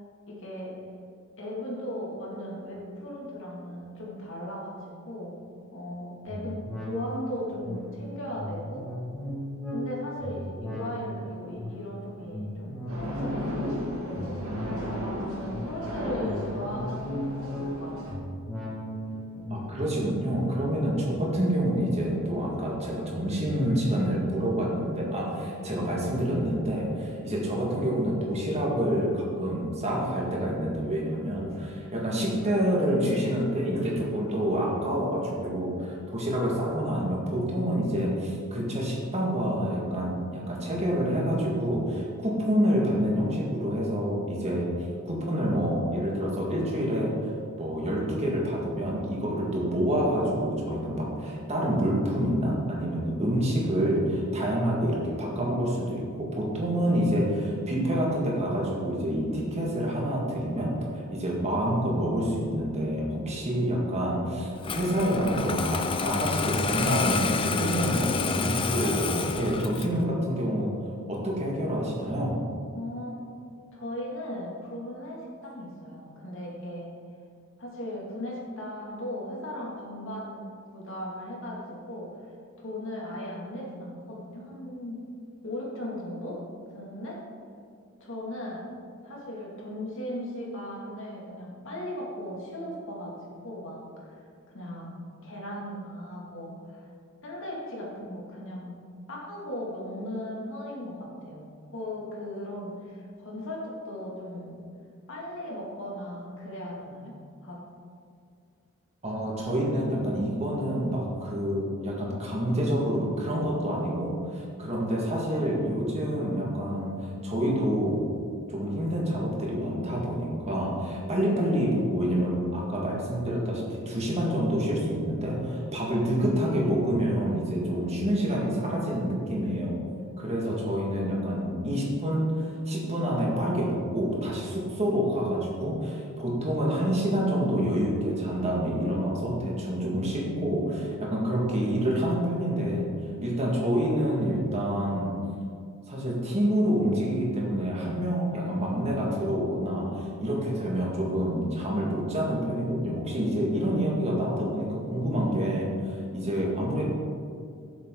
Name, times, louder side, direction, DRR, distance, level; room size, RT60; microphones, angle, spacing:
voice 1, 0.3-0.8 1.4-5.3 5.7-8.9 9.7-14.4 14.8-18.2 19.3-19.5 27.1-27.2 72.7-73.2 73.7-76.9 77.6-82.1 82.6-85.0 85.4-86.4 86.7-87.2 88.0-88.7 89.0-93.1 93.4-94.2 94.5-96.9 97.2-98.8 99.1-104.6 105.1-107.2 107.4-107.6, left 1 dB, 60° left, -4 dB, 2.4 m, -37 dB
sound 1, 6.3-22.0 22.4-22.5, equal, ahead, 1.7 m, -37 dB
sound 2, 12.9-18.1, equal, 90° right, 2.4 m, -35 dB
voice 2, 19.5-44.7 45.1-60.7 61.1-70.7 71.1-72.4 109.0-118.1 118.5-129.8 130.2-142.9 143.2-145.1 145.9-156.8, equal, 30° right, -3 dB, 1.9 m, -27 dB
Engine starting, 64.6-70.0, left 4 dB, 25° left, 0.4 m, -28 dB
11.5 x 7.8 x 3.9 m, 2.3 s
head